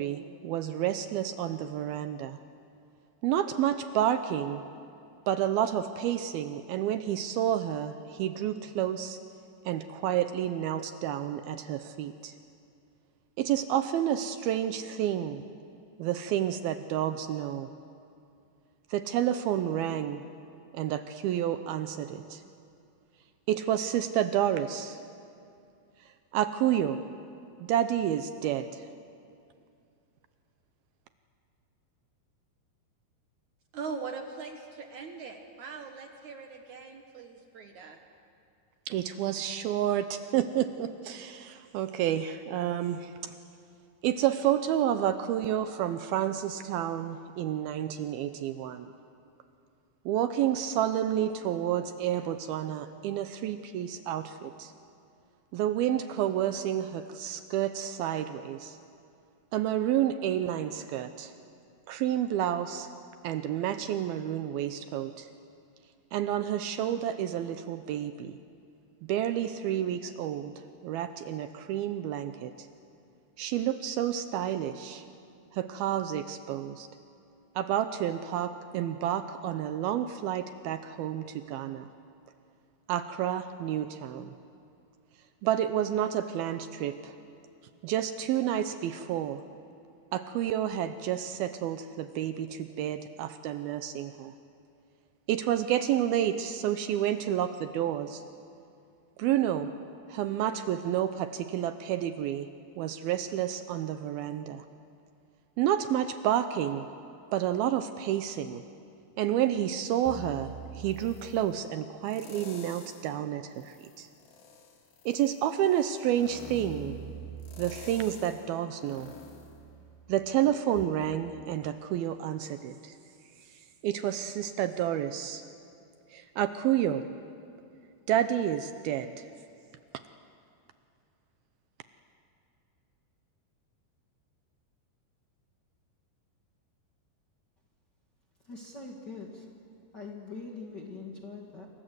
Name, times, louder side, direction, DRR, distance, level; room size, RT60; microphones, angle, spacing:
voice 1, 0.0-2.4 3.2-4.6 5.3-9.2 9.7-12.3 13.4-15.4 16.0-17.7 18.9-20.2 20.7-22.4 23.5-25.0 26.3-27.0 27.6-28.9 38.9-43.3 44.0-48.9 50.1-54.7 55.5-58.8 59.5-61.3 61.9-62.9 63.2-65.3 66.1-68.4 69.1-70.5 70.8-72.7 73.4-75.0 75.5-76.9 77.6-81.9 82.9-84.3 85.4-87.2 87.8-89.4 90.1-94.3 95.3-98.2 99.2-99.7 100.1-102.5 102.8-104.7 105.6-106.9 107.3-108.6 109.2-114.1 115.1-117.0 117.6-119.1 120.1-123.0 123.8-125.4 126.1-127.0 128.1-129.3, right 11 dB, 75° right, 10 dB, 2.4 m, -30 dB
voice 2, 33.7-38.0, right 5 dB, 60° right, 4 dB, 2.2 m, -41 dB
sound 1, 110.1-111.5 112.1-113.1 113.6-120.3 120.8-120.9, right 1 dB, 65° left, 4.0 m, -45 dB
voice 3, 138.4-139.5 139.9-141.7, left 3 dB, 35° left, -1 dB, 1.9 m, -42 dB
28.0 x 24.5 x 8.0 m, 2.5 s
omnidirectional pair, 4.7 m